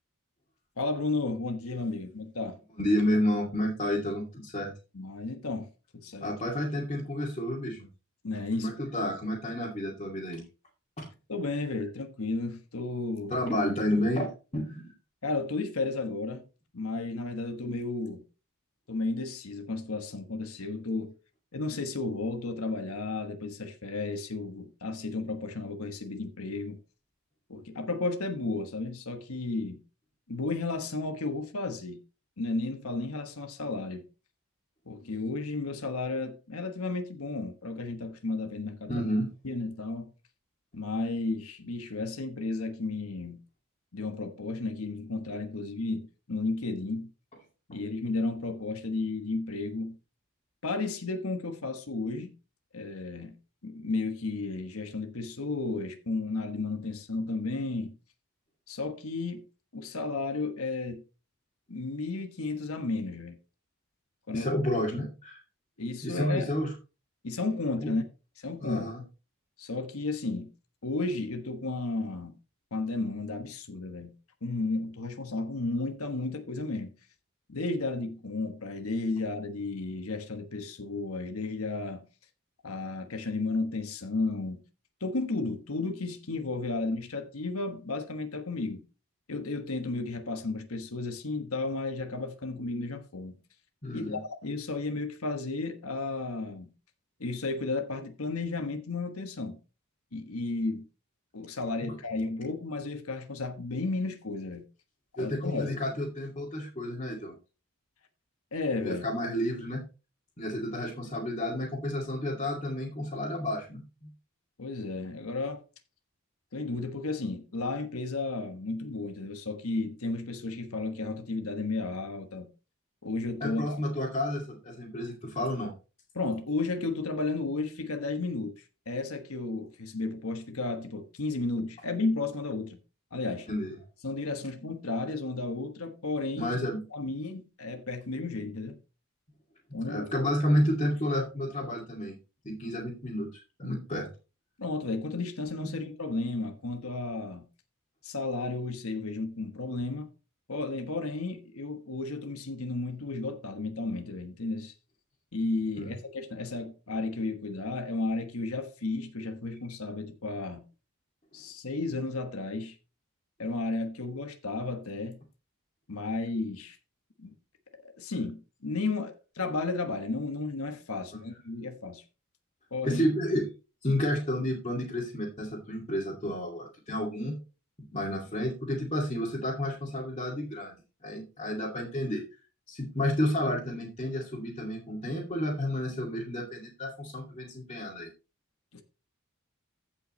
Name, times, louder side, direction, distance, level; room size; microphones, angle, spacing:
voice 1, 0.8-2.6 4.9-6.3 8.2-8.7 11.3-13.4 15.2-16.4 16.7-18.2 18.9-21.1 21.5-26.8 27.5-29.8 30.3-32.0 32.4-34.1 34.9-39.1 39.4-40.1 40.7-43.4 43.9-47.1 47.7-50.0 50.6-52.3 52.7-53.4 53.6-58.0 58.7-59.4 59.7-61.0 61.7-63.4 64.3-64.5 65.8-66.5 67.2-68.1 68.4-68.8 69.6-70.5 70.8-72.4 72.7-74.1 74.4-76.9 77.5-82.0 82.6-84.6 85.0-88.8 89.3-93.4 93.9-96.7 97.2-99.6 100.1-100.9 101.3-104.7 105.2-105.7 108.5-109.1 114.6-115.6 116.5-122.5 123.0-123.9 126.1-132.8 133.1-133.5 134.0-136.5 136.9-138.8 139.7-140.1 144.6-147.5 148.0-150.1 150.5-154.7 155.3-160.7 161.3-162.7 163.4-165.2 165.9-166.8 167.2-167.3 167.8-172.0 172.7-173.1 188.7-188.8, left 3 dB, 80° left, 1.3 m, -33 dB
voice 2, 2.8-4.7 6.2-7.9 8.6-10.4 11.0-11.1 13.3-14.9 38.9-39.3 64.3-65.4 66.0-66.7 67.8-67.9 68.6-69.0 93.8-94.2 101.8-102.0 105.2-107.3 108.8-109.8 110.4-113.8 123.4-125.7 133.5-133.7 136.4-136.8 139.9-142.1 142.4-144.1 145.6-145.7 155.8-155.9 172.8-173.5 173.8-177.4 177.9-180.7 181.0-182.2 182.7-188.1, left 1 dB, 30° left, 2.6 m, -30 dB
15.0 x 5.7 x 3.2 m
head